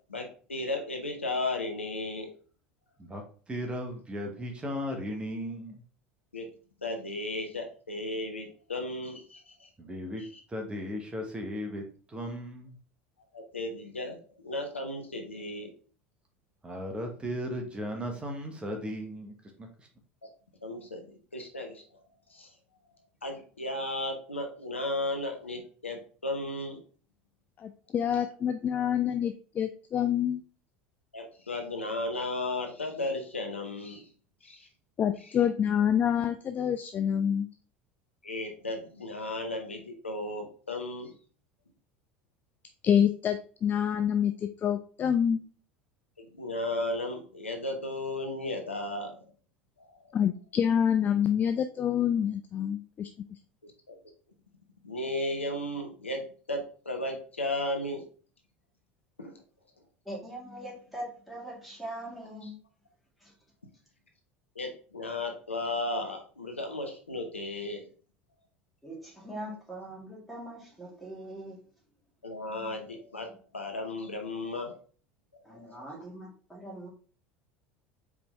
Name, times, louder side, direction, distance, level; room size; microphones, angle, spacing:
voice 1, 0.1-2.3 6.3-6.5 6.8-9.5 10.2-10.4 13.3-15.7 20.6-21.8 22.3-22.5 23.2-26.8 31.1-34.0 34.4-34.7 35.2-35.5 38.2-41.1 46.2-49.3 49.8-50.1 53.9-54.0 54.8-56.2 56.5-58.0 59.2-59.4 62.1-62.2 62.4-62.5 64.6-67.9 69.4-69.5 72.2-73.3 73.5-74.7 75.3-76.0, left 2 dB, 85° left, 0.7 m, -35 dB
voice 2, 3.0-5.8 9.8-10.2 10.5-11.8 12.1-12.8 16.6-19.9, equal, 15° right, 1.2 m, -36 dB
voice 3, 27.6-30.4 35.0-37.5 42.8-44.3 44.6-45.4 50.1-53.1, left 9 dB, 30° left, 0.3 m, -27 dB
voice 4, 60.1-62.6 63.2-63.3 68.8-71.6 72.5-72.8 75.5-76.9, right 1 dB, ahead, 2.1 m, -42 dB
4.7 x 3.5 x 3.2 m
figure-of-eight pair, 70°, 6 cm